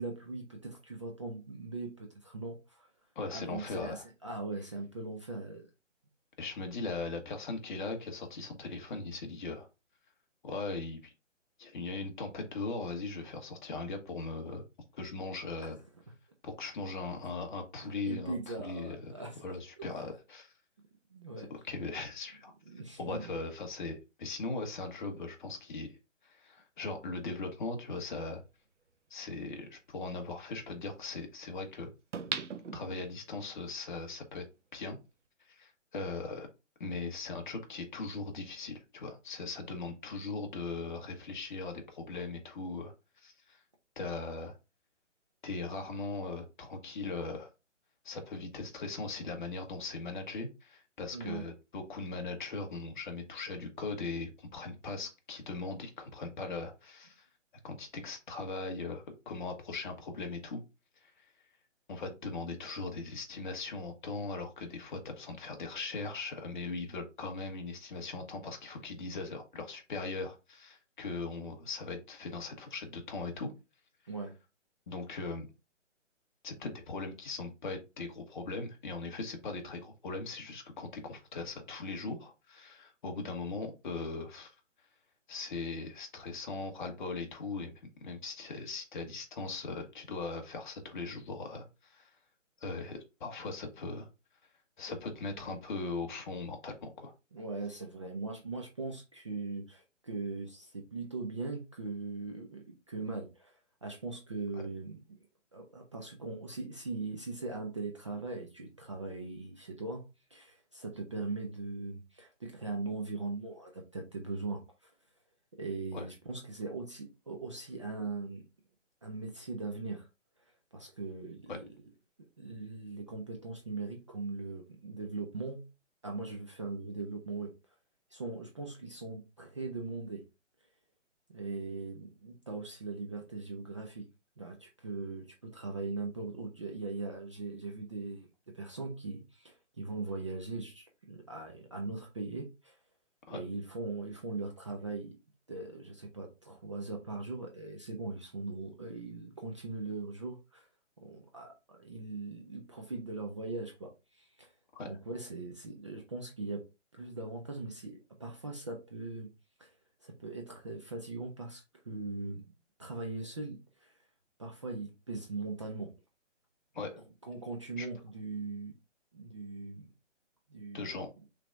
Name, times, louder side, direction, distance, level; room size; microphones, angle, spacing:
voice 1, 0.0-2.9 3.3-5.7 15.6-15.8 17.1-17.2 17.8-19.4 19.8-19.9 21.1-21.5 22.7-23.4 51.1-51.5 74.1-74.3 97.3-105.0 105.5-110.0 110.3-114.9 115.6-118.4 119.0-120.1 120.7-121.6 122.4-125.6 126.0-127.5 128.1-130.2 131.3-134.1 134.4-138.3 138.5-142.8 143.3-145.2 145.5-150.7 151.0-154.5 154.8-156.6 156.9-159.3 159.6-159.7 160.0-162.4 162.8-163.9 164.4-165.9 167.2-168.7 169.1-169.9 170.5-170.9, right 3 dB, 25° right, 0.5 m, -40 dB
voice 2, 3.1-4.0 6.4-9.7 10.4-11.1 11.6-14.6 14.9-15.8 16.4-20.5 21.4-22.5 23.0-26.0 26.2-28.4 29.1-31.9 32.7-34.4 34.7-35.0 35.5-36.5 36.8-42.9 43.2-43.6 44.0-44.5 45.4-47.5 48.0-57.3 57.6-60.6 61.0-61.1 61.9-73.5 74.9-75.5 76.4-84.5 85.3-92.1 92.6-94.1 94.8-97.1 115.9-116.1 121.5-121.6 143.3-143.4 154.7-154.9 166.7-167.0 167.8-167.9 170.7-171.1, left 3 dB, 40° left, 1.2 m, -39 dB
sound 1, 28.5-28.6 32.1-33.4 33.9-34.0, right 6 dB, 70° right, 0.9 m, -38 dB
6.0 x 3.4 x 2.5 m
hypercardioid pair, 155°, 38 cm